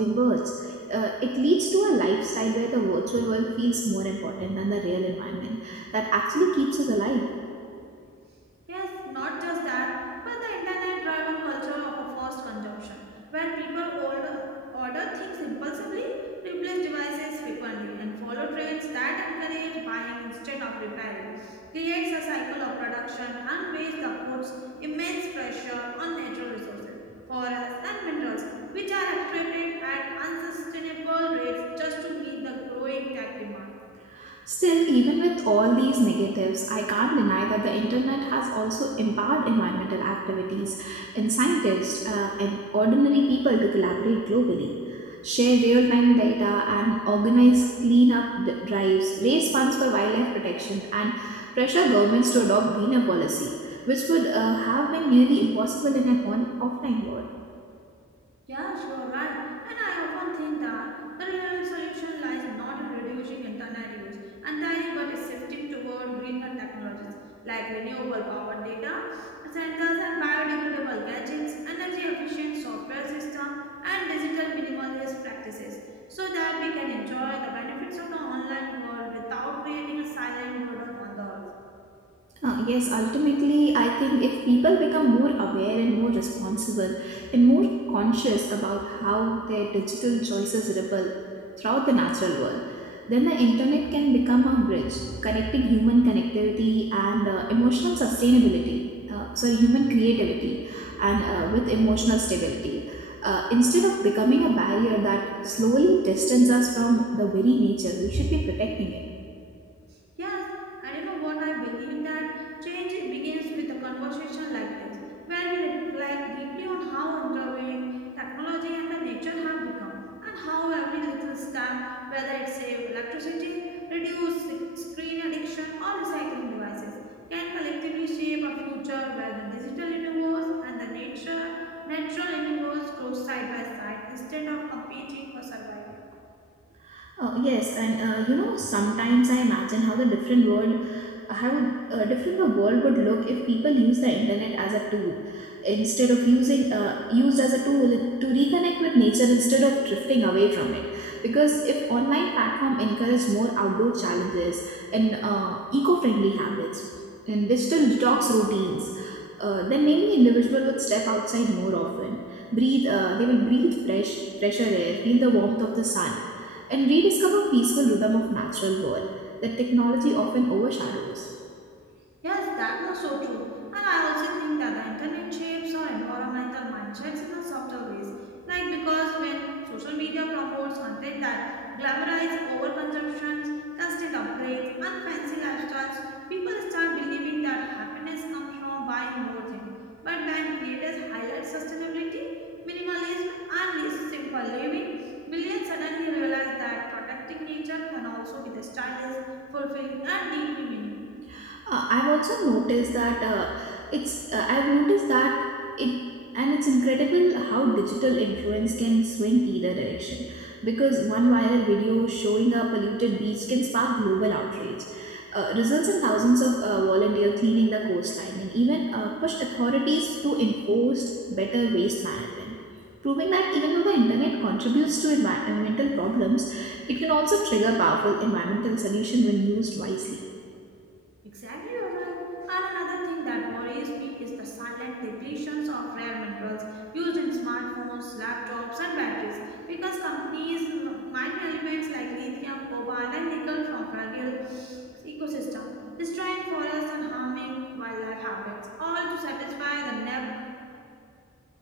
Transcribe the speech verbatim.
birds. Uh, it leads to a lifestyle where the virtual world feels more important than the real environment that actually keeps us alive. Yes, not just that, but the internet driven culture of a fast consumption, where people order, order things impulsively, replace devices frequently, and follow trends that encourage buying instead of repairing, creates a cycle of production and waste that puts immense pressure on natural resources, forests, and minerals, which are extracted at unsustainable rates just to meet the growing tech demand. Still, even with all these negatives, I can't deny that the internet has also empowered environmental activities and scientists uh, and ordinary people to collaborate globally, share real time data, and organize cleanup d- drives, raise funds for wildlife protection, and pressure governments to adopt greener policy, which would uh, have been nearly impossible in an on- offline world. Yeah, sure, right. And I often think that the real solution lies not in reducing internet use entirely but is shifting toward greener technologies like renewable power data centers and biodegradable gadgets, energy efficient software system, and digital minimalist practices so that we can enjoy the benefits of the online world without creating a silent burden on the earth. Uh, yes, ultimately, I think if people become more aware and more responsible and more conscious about how their digital choices ripple throughout the natural world, then the internet can become a bridge connecting human connectivity and uh, emotional sustainability, uh, sorry, human creativity and uh, with emotional stability. Uh, instead of becoming a barrier that slowly distances us from the very nature, we should be protecting it. Yes, and you know what I believe that change begins with a conversation like this, where we reflect deeply on how intertwined technology and the nature have become, and how every little step, whether it save electricity, reduce screen addiction, or recycling devices, can collectively shape a future where the digital universe and the nature natural universe grow side by side instead of competing for survival. Uh, yes, and uh, you know, sometimes I imagine how the different world, how uh, different the world would look if people use the internet as a tool instead of using uh, used as a tool to reconnect with nature instead of drifting away from it. Because if online platform encourage more outdoor challenges and uh, eco-friendly habits and digital detox routines, uh, then maybe individual would step outside more often, breathe. Uh, they will breathe fresh, fresher air, feel the warmth of the sun, and rediscover peaceful rhythm of natural world that technology often overshadows. Yes, that was so true. And I also think that the internet shapes our environmental mindsets in a subtle ways. Like because when social media promotes content that glamorize overconsumptions, constant upgrades, and fancy lifestyles, people start believing that happiness comes from buying more things. But when creators highlight sustainability, minimalism, and simple living, millions suddenly realize that protecting nature can also be the stylish, fulfilling, and deeply meaningful. Uh, I've also noticed that uh, it's uh, I've noticed that it and it's incredible how digital influence can swing either direction because one viral video showing a polluted beach can spark global outrage, uh, results in thousands of uh, volunteers cleaning the coastline and even uh, push authorities to enforce better waste management, proving that even though the internet contributes to environmental problems, it can also trigger powerful environmental solution when used wisely. Exactly, you're right. And another thing that worries me is the silent depletions of rare minerals used in smartphones, laptops, and batteries. Because companies mine elements like lithium, cobalt, and nickel from fragile ecosystem, destroying forests and harming wildlife habitats, all to satisfy the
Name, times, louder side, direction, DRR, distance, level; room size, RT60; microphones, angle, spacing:
voice 1, 0.0-7.3 34.1-57.3 82.4-91.1 91.6-98.8 99.1-109.0 136.8-156.8 157.3-171.3 201.3-205.5 205.8-206.0 206.3-222.6 223.0-230.2, right 2 dB, 35° right, 3 dB, 0.6 m, -23 dB
voice 2, 8.7-14.5 14.7-24.5 24.8-27.0 27.3-33.7 58.5-67.1 67.4-75.8 76.1-81.4 110.2-115.0 115.3-126.9 127.3-135.9 172.2-178.1 178.5-189.7 190.0-192.3 192.6-194.9 195.3-199.2 199.5-201.1 231.2-239.4 239.7-250.2, right 2 dB, 55° right, 0 dB, 2.2 m, -31 dB
15.0 x 9.8 x 6.7 m, 2.5 s
head